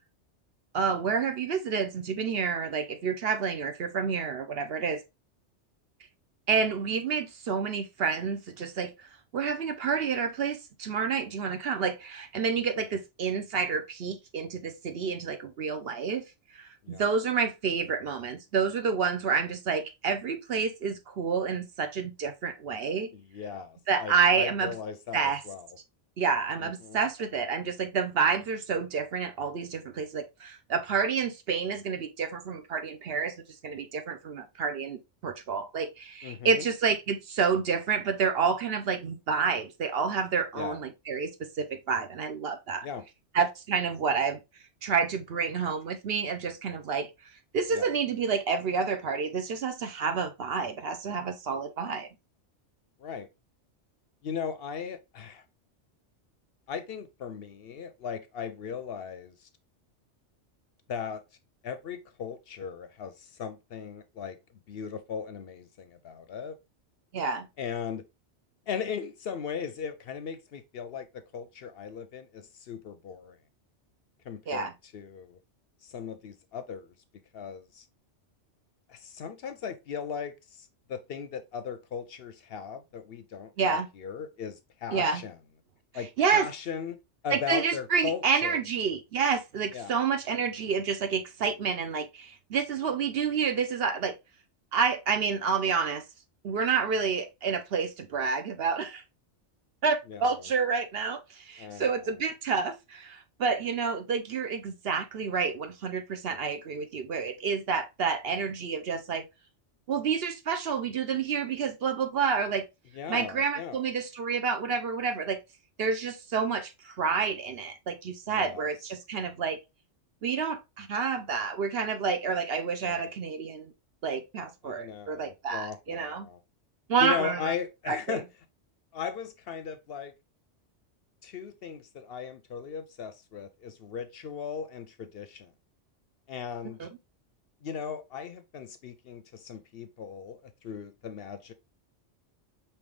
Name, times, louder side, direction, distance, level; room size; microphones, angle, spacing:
voice 1, 0.7-5.0 6.5-16.2 16.5-23.1 23.9-24.7 25.1-25.4 26.2-33.3 33.6-42.9 43.3-44.4 44.8-47.1 47.5-52.1 67.1-67.5 74.5-74.7 83.6-83.9 84.9-85.2 86.2-86.5 87.3-94.1 94.7-96.0 96.4-99.0 99.8-109.2 109.9-112.7 113.1-115.4 115.8-119.6 120.2-123.7 124.0-126.3 126.9-127.5 127.9-128.2 136.8-136.9, right 5 dB, 60° right, 0.8 m, -29 dB
voice 2, 23.1-25.7 26.6-27.1 36.2-36.7 40.5-40.8 42.8-43.0 47.7-47.9 53.0-53.3 54.2-55.4 56.7-59.5 60.9-61.2 61.6-64.4 64.7-66.6 67.6-68.1 68.7-73.4 74.2-75.4 75.8-76.9 77.3-77.9 78.9-85.4 85.9-87.0 87.2-88.6 89.7-90.0 100.1-100.3 101.6-101.9 112.9-113.8 118.3-118.7 122.8-123.2 124.6-126.4 127.0-128.2 128.9-130.1 131.2-135.5 136.3-136.9 137.6-141.5, left 7 dB, 65° left, 0.7 m, -38 dB
5.4 x 2.9 x 3.1 m
omnidirectional pair, 1.2 m